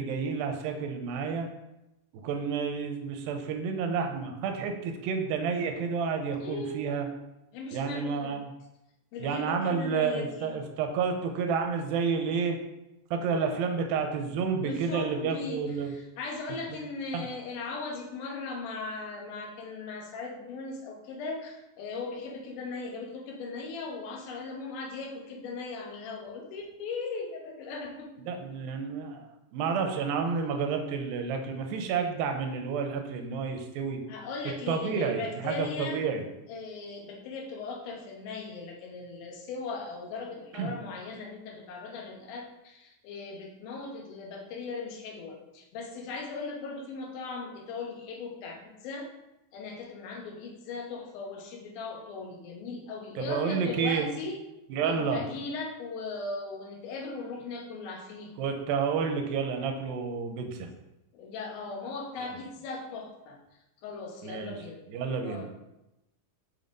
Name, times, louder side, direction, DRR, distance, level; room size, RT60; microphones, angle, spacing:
voice 1, 0.0-1.5 2.1-7.1 7.7-8.4 9.2-12.6 13.1-15.9 17.1-17.3 28.3-34.0 34.7-36.2 40.6-40.7 53.2-54.1 54.7-55.2 58.4-60.7 62.2-62.3 64.2-64.6 64.9-65.5, right 5 dB, 90° right, 5 dB, 2.5 m, -30 dB
voice 2, 6.4-6.8 7.5-8.4 9.1-10.5 14.6-28.1 34.1-36.0 36.5-49.1 49.5-54.4 54.8-58.4 61.1-63.4 63.8-64.8 65.2-65.5, left 4 dB, 85° left, 0 dB, 2.8 m, -38 dB
6.9 x 5.5 x 2.6 m, 0.92 s
omnidirectional pair, 4.1 m